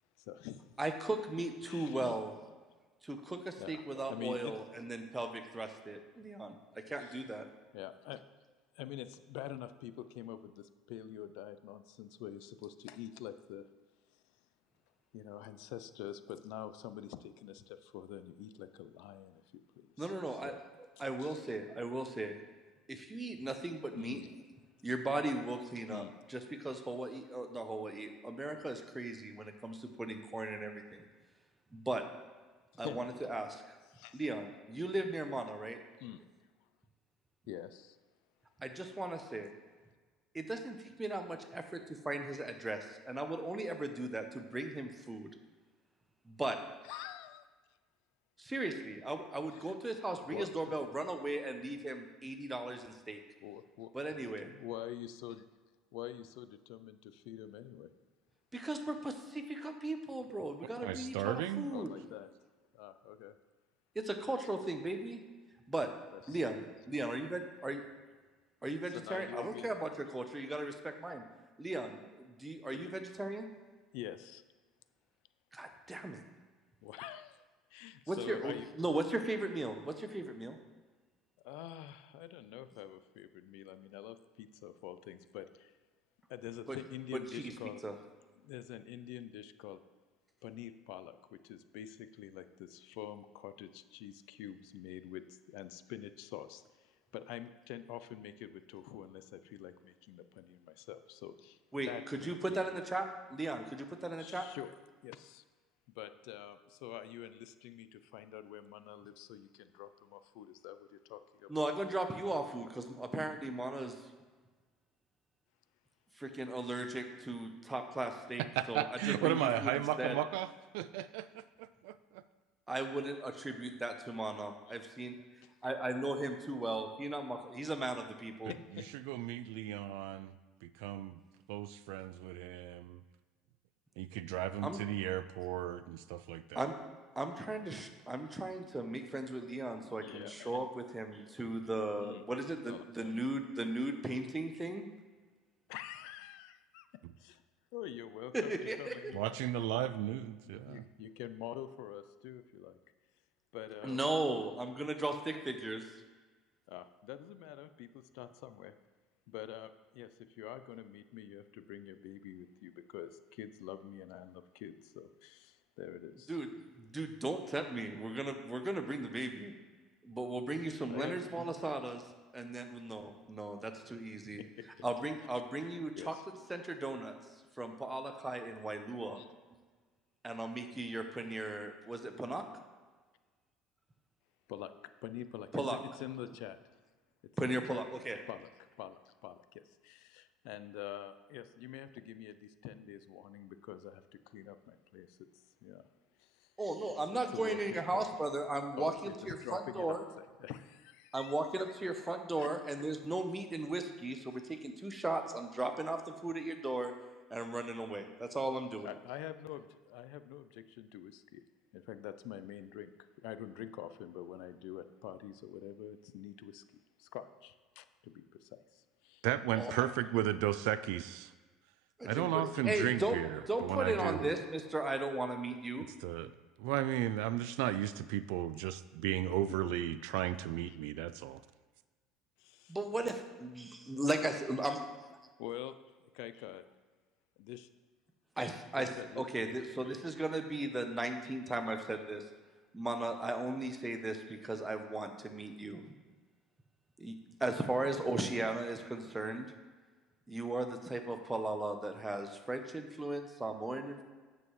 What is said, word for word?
So I cook meat too well to cook a steak yeah. without I mean, oil and then pelvic thrust it. Leon, I can't do that. Yeah. I, I mean, it's bad enough people came up with this paleo diet nonsense where you're supposed to eat like the, you know, ancestors, but now somebody's taken a step further and you eat like a lion, if you please. No, no, no. I, I will say, I will say, if you eat nothing but meat, your body will clean up. Just because Hawaii, oh, not Hawaii, America is crazy when it comes to putting corn in everything. But I wanted to ask, Leon, you live near Mana, right? Mm. Yes. I just want to say, it doesn't take me that much effort to find his address, and I would only ever do that to bring him food. But, seriously, I, I would go up to his house, ring what? his doorbell, run away, and leave him eighty dollars in steak. What, what, but anyway. Why are you so, why are you so determined to feed him anyway? Because we're Pacifica people, bro. We gotta be starving food. Oh, like that. Ah, okay. It's a cultural thing, baby. But, Leon, Leon, are you are you Are you vegetarian? I don't care about your culture. You gotta respect mine. Leon, do you, are you vegetarian? Yes. God damn it! What? What's so your you, no? What's your favorite meal? What's your favorite meal? Uh, I don't know if I have a favorite meal. I mean, I love pizza of all things, but uh, there's a but, thing, Indian but dish called. Pizza. There's an Indian dish called paneer palak, which is basically like this firm cottage cheese cubes made with and spinach sauce. But I tend often make it with tofu unless I feel like making the paneer myself. So wait, could you put that in the chat, Leon? Could you put that in the chat? Sure. Yes. But uh, so are you enlisting me to find out where Mana lives so you can drop him off food? Is that what you're talking about? No, I'm gonna drop you off food because apparently Mana's freaking allergic to top class steak. So I just what am I? High maka maka? I wouldn't attribute that to Mana. I've seen. I, I know him too well. He not much, he's a man of the people. You should go meet Leon, become close friends with him. You could drive him I'm, to the airport and stuff like that. I'm I'm trying to sh- I'm trying to make friends with Leon so I can yeah. show up with him to the what is it the, the nude the nude painting thing. Oh, you're welcome. Watching the live nudes. Yeah, you, you can model for us too if you like. But, uh, no, I'm gonna draw stick figures. Uh, that doesn't matter. People start somewhere. But uh, yes, if you are gonna meet me, you have to bring your baby with you because kids love me and I love kids. So there it is. Dude, dude, don't tempt me. We're gonna we're gonna bring the baby, but we'll bring you some Leonard's Malasadas, and then no, no, that's too easy. I'll bring I'll bring you yes. chocolate center donuts from Pa'alakai in Wailua, and I'll make you your paneer. Was it panak? Palak, paneer palak. Palak. It's in the chat. It's paneer palak. Okay. Palak, palak, palak. Yes. And uh, yes, you may have to give me at least ten days warning because I have to clean up my place. It's yeah. Oh no, I'm not so going in your house, brother. I'm oh, walking up to your front door. I'm walking up to your front door, and there's no meat and whiskey, so we're taking two shots. I'm dropping off the food at your door, and I'm running away. That's all I'm doing. I, I have no, I have no objection to whiskey. In fact, that's my main drink. I don't drink often, but when I do at parties or whatever, it's neat whiskey. Scotch, to be precise. That went oh. perfect with a Dos Equis. I don't often hey, drink don't, beer. Don't put it on do, this, Mister I don't want to meet you. It's the, well, I mean, I'm just not used to people just being overly trying to meet me, that's all. But what if, like I said, I'm... Well, Kaika, this... I, I okay, this, so this is going to be the nineteenth time I've said this. Mana, I only say this because I want to meet you. As far as Oceania is concerned, you are the type of palala that has French influence, Samoan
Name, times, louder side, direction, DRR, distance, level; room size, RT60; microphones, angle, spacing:
voice 1, 0.2-0.7 1.6-2.2 3.6-3.8 4.1-4.5 7.0-7.2 7.7-8.2 8.7-13.7 15.1-19.4 19.8-20.1 20.4-20.6 21.2-21.4 23.9-24.3 25.9-26.2 32.7-33.1 33.9-34.2 36.0-36.2 37.5-38.0 46.8-47.5 49.5-49.7 50.3-50.5 53.4-54.1 54.5-55.5 55.9-57.9 61.7-62.3 62.7-63.4 64.6-64.7 66.1-66.2 66.5-66.7 68.9-69.7 72.7-72.9 73.9-74.4 76.8-77.4 77.7-78.7 81.4-85.7 86.3-87.8 88.4-89.8 90.4-95.2 95.5-101.6 101.8-102.6 104.2-104.8 105.0-105.4 105.9-111.7 125.4-125.7 126.7-126.8 128.5-128.9 140.0-140.7 142.0-142.2 142.7-143.1 145.7-146.9 147.2-147.4 147.7-150.0 150.5-152.8 153.5-154.0 156.7-158.7 159.3-166.4 170.8-171.2 174.4-174.7 175.6-176.2 179.1-179.3 184.5-184.7 185.0-186.6 187.4-187.8 188.3-188.5 188.8-195.2 195.6-195.9 196.2-196.5 197.1-198.1 198.8-200.0 200.4-201.3 201.6-201.7 202.4-202.5 208.4-211.4 211.7-216.6 217.0-219.3 228.6-228.7 230.6-230.8 232.4-232.8 235.4-235.8 236.1-236.6 237.4-237.7 238.8-239.6 241.2-241.3, left 12 dB, 80° left, 13 dB, 0.4 m, -47 dB
voice 2, 0.8-2.3 3.0-7.5 20.0-20.5 21.0-22.3 22.9-24.2 24.8-26.0 26.3-31.1 31.7-32.0 32.8-33.8 34.1-35.8 38.6-39.5 40.3-45.3 46.2-46.6 48.4-53.2 53.9-54.5 58.5-61.9 63.9-65.2 65.7-65.9 66.3-67.8 68.6-71.2 71.6-73.5 75.5-76.2 78.1-80.6 87.3-87.5 87.8-87.9 101.7-104.5 111.5-114.0 116.2-120.2 122.7-125.2 125.6-128.5 134.6-134.8 136.5-136.7 137.2-144.9 148.3-149.1 153.8-155.8 166.3-166.5 166.8-169.5 170.0-172.0 172.3-174.4 174.8-176.1 176.5-177.1 177.6-179.2 180.2-182.4 185.5-185.8 187.4-188.2 196.6-200.0 201.1-206.9 207.3-208.9 219.5-219.8 222.0-223.2 223.5-225.8 232.7-234.8 238.4-238.9 239.2-242.2 242.7-245.9 247.0-249.5 250.3-254.0, right 2 dB, 10° right, 6 dB, 0.8 m, -37 dB
voice 3, 60.8-61.7 118.4-122.2 128.4-130.3 130.6-131.2 131.5-133.0 134.0-136.6 147.0-147.1 149.1-150.8 219.2-221.3 222.0-224.3 226.0-226.3 226.6-231.4, right 13 dB, 90° right, 15 dB, 0.3 m, -35 dB
9.5 x 7.5 x 3.1 m, 1.4 s
cardioid pair, 145°, 0 cm